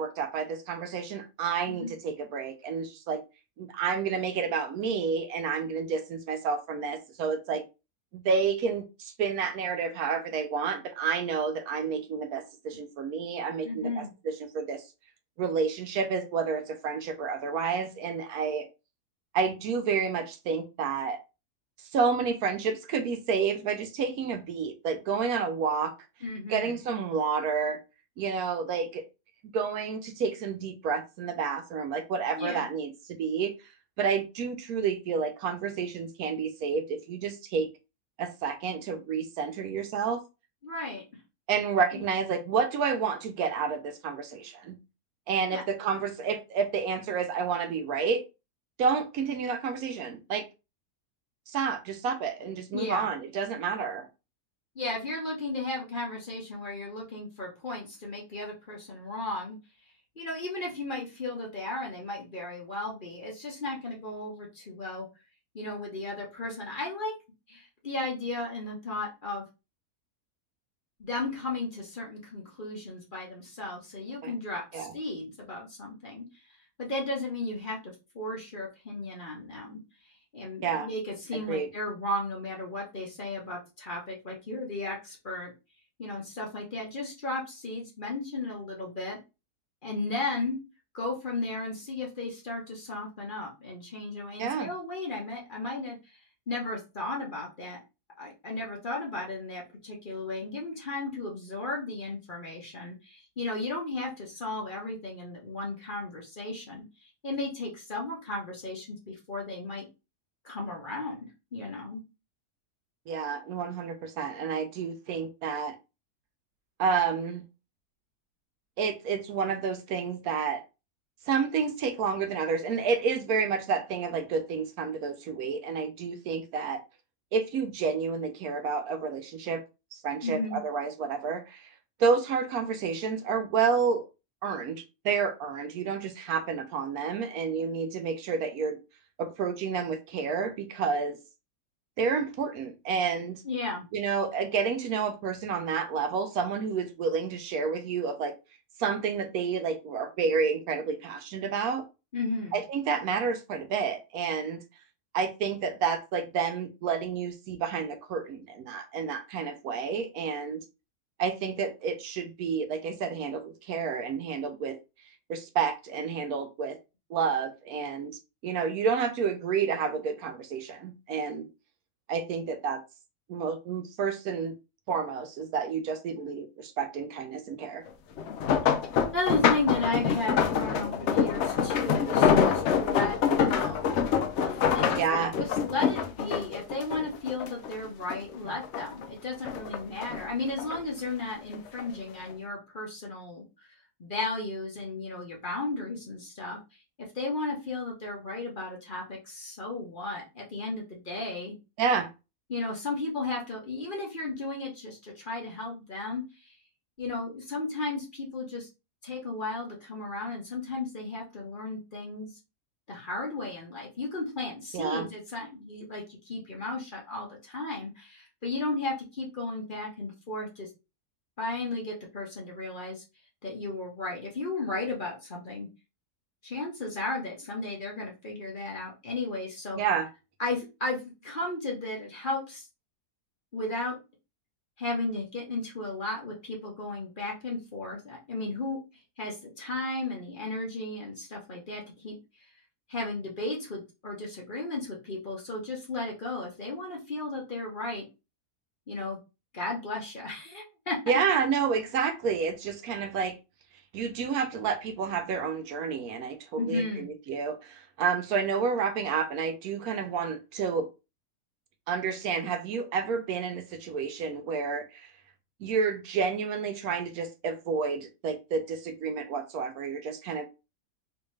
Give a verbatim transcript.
worked out by this conversation. I need to take a break. And it's just like, I'm going to make it about me and I'm going to distance myself from this. So it's like they can spin that narrative however they want, but I know that I'm making the best decision for me. I'm making mm-hmm. the best decision for this relationship, is whether it's a friendship or otherwise. And I, I do very much think that so many friendships could be saved by just taking a beat, like going on a walk, mm-hmm. getting some water, you know, like going to take some deep breaths in the bathroom, like whatever yeah. that needs to be. But I do truly feel like conversations can be saved if you just take a second to recenter yourself. Right. And recognize, like, what do I want to get out of this conversation? And yeah. if the converse, if, if the answer is I want to be right, don't continue that conversation. Like, stop, just stop it and just move yeah. on. It doesn't matter. Yeah, if you're looking to have a conversation where you're looking for points to make the other person wrong, you know, even if you might feel that they are, and they might very well be, it's just not going to go over too well, you know, with the other person. I like the idea and the thought of them coming to certain conclusions by themselves. So you can drop yeah. seeds about something, but that doesn't mean you have to force your opinion on them. And yeah, make it seem agreed. Like they're wrong no matter what they say about the topic, like you're the expert, you know, and stuff like that. Just drop seeds, mention it a little bit, and then go from there and see if they start to soften up and change away and yeah. say, oh, wait, I might, I might have never thought about that. I, I never thought about it in that particular way, and give them time to absorb the information. You know, you don't have to solve everything in one conversation. It may take several conversations before they might come around, you know. Yeah, one hundred percent. And I do think that um it's it's one of those things that some things take longer than others, and it is very much that thing of like good things come to those who wait. And I do think that if you genuinely care about a relationship, friendship, mm-hmm. otherwise whatever, those hard conversations are well earned. They're earned. You don't just happen upon them, and you need to make sure that you're approaching them with care, because they're important. And yeah, you know, getting to know a person on that level, someone who is willing to share with you of like something that they like are very incredibly passionate about, mm-hmm. I think that matters quite a bit. And I think that that's like them letting you see behind the curtain in that in that kind of way. And I think that it should be, like I said, handled with care and handled with respect and handled with love. And you know, you don't have to agree to have a good conversation. And I think that that's most first and foremost, is that you just need to leave respect and kindness and care. Another thing that I've had to learn over the years too is that um, yeah, just let it be. If they want to feel that they're right, let them. It doesn't really matter. I mean, as long as they're not infringing on your personal values and, you know, your boundaries and stuff. If they want to feel that they're right about a topic, so what? At the end of the day, yeah, you know, some people have to, even if you're doing it just to try to help them, you know, sometimes people just take a while to come around, and sometimes they have to learn things the hard way in life. You can plant seeds. Yeah. It's not like you keep your mouth shut all the time, but you don't have to keep going back and forth to finally get the person to realize that you were right. If you were right about something, chances are that someday they're going to figure that out anyway. So yeah, I've I've come to that it helps without having to get into a lot with people going back and forth. I mean, who has the time and the energy and stuff like that to keep having debates with or disagreements with people? So just let it go. If they want to feel that they're right, you know, God bless you. Yeah, no, exactly. It's just kind of like, you do have to let people have their own journey, and I totally mm-hmm. agree with you. Um, so I know we're wrapping up, and I do kind of want to understand, have you ever been in a situation where you're genuinely trying to just avoid like the disagreement whatsoever? You're just kind of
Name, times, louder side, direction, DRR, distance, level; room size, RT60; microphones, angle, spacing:
voice 1, 0.0-3.2 3.6-7.6 8.1-14.8 15.4-18.7 19.3-21.2 21.9-25.9 26.5-27.8 28.2-29.0 29.5-33.5 34.0-37.7 38.2-40.2 41.5-44.8 45.3-48.2 48.8-50.5 51.5-54.1 74.2-74.3 74.7-74.9 80.6-80.9 81.5-81.7 94.4-94.7 113.1-115.7 116.8-117.4 118.8-120.6 121.3-126.8 127.3-129.6 129.9-131.7 132.0-134.1 134.4-138.8 139.2-141.2 142.0-143.4 143.9-148.3 148.8-151.8 152.5-154.6 155.1-160.6 161.2-164.8 165.3-166.8 167.1-171.5 172.1-172.8 173.3-174.5 174.9-177.8 185.0-185.3 201.8-202.1 214.7-215.1 229.8-230.1 251.1-253.3 253.9-260.9 261.9-265.1 265.6-270.4, right 6 dB, 75° right, 7 dB, 1.1 m, -30 dB
voice 2, 13.6-14.1 26.2-26.7 32.4-32.7 40.6-41.0 41.9-42.0 45.5-45.6 52.7-53.1 54.7-59.6 60.2-65.1 65.5-67.1 67.5-69.5 71.0-76.4 76.8-79.8 80.3-85.5 86.0-89.2 89.8-90.6 90.9-96.0 96.5-97.8 98.2-109.9 110.4-111.2 111.5-112.0 130.2-130.6 143.4-143.9 152.1-152.6 179.1-183.2 183.4-183.9 184.4-193.4 194.0-196.6 197.0-201.6 202.5-206.6 207.0-208.7 209.0-212.4 212.9-220.7 221.4-223.0 223.4-225.7 226.4-229.8 230.4-232.7 233.5-234.0 234.8-238.8 239.2-242.2 242.9-248.1 248.9-249.2 249.5-251.0 256.6-257.1, left 2 dB, 35° left, -2 dB, 1.0 m, -34 dB
sound 1, 178.2-187.8 188.1-189.1 189.4-190.8 191.5-191.8 192.2-192.3, left 7 dB, 70° left, 0.7 m, -26 dB
3.3 x 2.8 x 3.2 m, 0.27 s
omnidirectional pair, 1.6 m